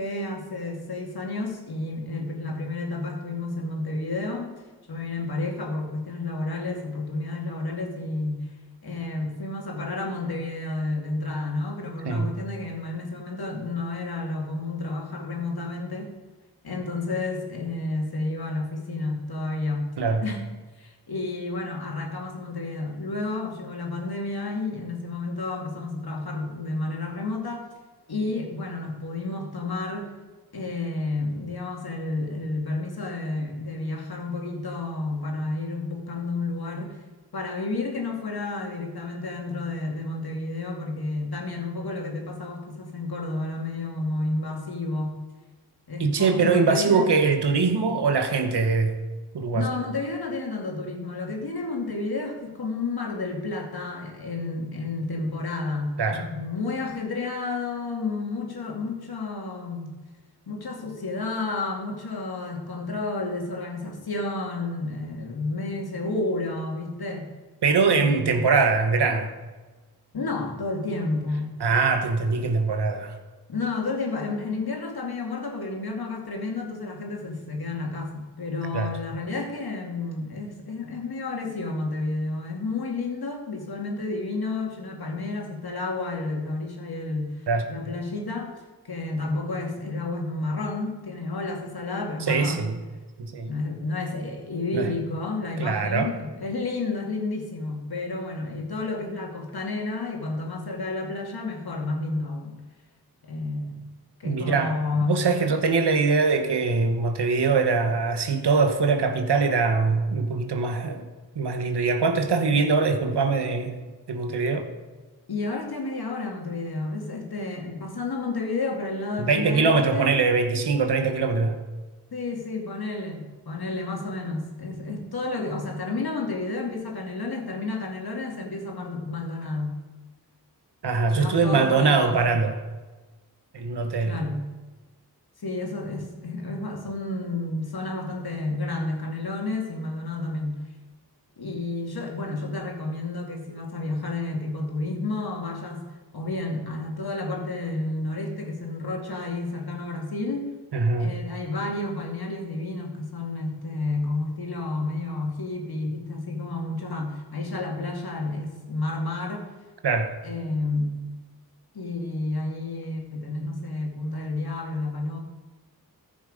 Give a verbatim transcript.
Hace seis años y en la primera etapa estuvimos en Montevideo. Yo me vine en pareja por cuestiones laborales, oportunidades laborales y eh, fuimos a parar a Montevideo de, de entrada, ¿no? Pero por una Sí, cuestión de que en ese momento no era lo común trabajar remotamente, entonces eh, se iba a la oficina todavía. claro. Y bueno, arrancamos en Montevideo. Luego llegó la pandemia y en ese momento empezamos a trabajar de manera remota y bueno, nos pudimos tomar, eh, digamos, el, el permiso de, de viajar un poquito para ir buscando un lugar para vivir que no fuera directamente dentro de, de Montevideo, porque también un poco lo que te pasa a vos quizás en Córdoba era medio como invasivo. Es Y che, como pero invasivo Montevideo. que el turismo o la gente No, uruguaya. Montevideo no tiene tanto turismo. Lo que tiene Montevideo es que es como un Mar del Plata en, en temporada. Claro. Muy ajetreado, mucho, mucho, mucha suciedad, mucho descontrol, desorganización, eh, medio inseguro, ¿viste? Pero en temporada, en verano. No, todo el tiempo. Ah, te entendí que en temporada. No, todo el tiempo. En, en invierno está medio muerto porque el invierno acá es tremendo, entonces la gente se, se queda en la casa. Pero Claro. la realidad es que mm, es, es- es medio agresivo Montevideo. Es muy lindo, visualmente divino, lleno de palmeras, está el agua, el- la orilla y el- la Claro. playita, que tampoco es, el agua es marrón, tiene olas, es salada, pero está Sí, sí. marrón. Sí, No sí. es, no es, eh, No es- idílico la imagen. Claro. Es lindo, es lindísimo. Pero bueno, y todo lo que es la costanera, y cuanto más cerca de la playa, mejor, más lindo aún. Eh, que es Mirá, vos como. sabés que yo tenía la idea de que Montevideo era así, todo fuera capital era un poquito más, más lindo. ¿Y a cuánto estás viviendo ahora? Disculpame de, de Montevideo. Y ahora estoy a media hora de Montevideo. Es, este, pasando Montevideo para el lado de Veinte Punta del kilómetros, Este. ponele veinticinco treinta kilómetros. Sí, sí, ponele, ponele más o menos. Es, es todo lo que. O sea, termina Montevideo, empieza Canelones, termina Canelones, empieza Mar- Maldonado. Ajá, yo Vas estuve en todo Maldonado por. parando en un hotel. Claro. Sí, eso es, es- es ba- son zonas bastante grandes, Canelones y Maldonado también. Y yo, bueno, yo te recomiendo que si vas a viajar en el tipo turismo, vayas o bien a toda la parte del noreste, que es en Rocha, ahí cercano a Brasil. Ajá. Eh, hay varios balnearios divinos que son este, como estilo medio hippie, ¿viste? Así como mucha. Ahí ya la playa es mar-mar. Claro. eh, y ahí tenés, no sé, Punta del Diablo, La Paloma.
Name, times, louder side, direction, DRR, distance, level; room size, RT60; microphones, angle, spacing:
voice 1, 0.0-4.6 4.9-8.5 8.8-16.2 16.6-19.9 20.2-20.5 20.8-27.7 28.1-30.1 30.5-37.0 37.3-45.2 45.9-47.1 49.5-60.0 60.5-67.3 67.9-68.5 70.1-71.5 73.5-88.5 88.8-92.7 93.5-102.5 103.2-103.8 104.2-105.2 115.3-120.2 122.1-129.8 131.1-132.4 134.0-134.5 135.4-140.6 141.4-145.9 146.1-150.5 151.0-159.5 160.2-161.0 161.7-165.2, left 2 dB, 65° left, 1 dB, 2.4 m, -31 dB
voice 2, 46.0-49.0 49.3-49.7 56.0-56.2 67.6-69.3 71.6-73.1 78.7-78.9 87.5-87.7 92.3-92.8 93.2-93.5 94.7-94.9 95.6-96.1 104.2-104.7 105.0-111.1 111.3-113.8 114.1-114.7 119.2-121.6 130.8-132.6 133.5-134.2 150.7-151.1 159.8-160.1, right 4 dB, 80° right, 7 dB, 1.2 m, -22 dB
14.0 x 6.2 x 5.1 m, 1.3 s
cardioid pair, 65°, 40 cm